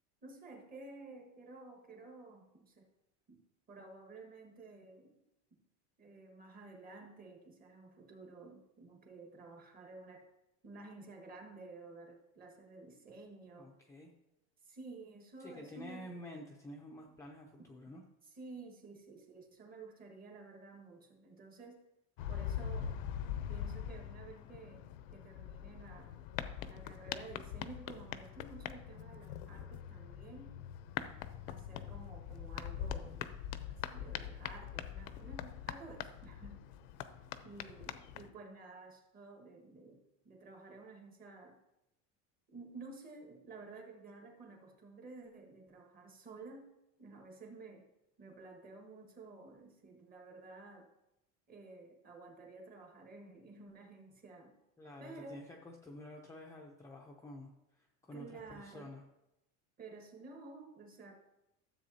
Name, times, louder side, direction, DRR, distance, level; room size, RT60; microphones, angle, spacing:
voice 1, 0.2-2.8 3.3-5.2 6.0-10.3 10.6-13.7 14.6-16.2 17.6-17.7 18.3-21.8 22.3-23.0 23.5-26.1 26.7-30.5 31.5-33.4 33.7-36.7 37.4-41.6 42.5-46.7 47.0-47.9 48.2-50.9 51.5-54.6 55.0-55.4 58.1-58.9 59.8-61.1, right 3 dB, 25° right, 1 dB, 1.6 m, -52 dB
voice 2, 13.5-14.1 15.4-18.0 54.8-59.0, left 1 dB, 10° left, -1 dB, 0.6 m, -50 dB
sound 1, 22.2-38.3, left 9 dB, 80° left, 0.7 m, -43 dB
13.5 x 7.7 x 2.8 m, 0.90 s
cardioid pair, 165°, 35 cm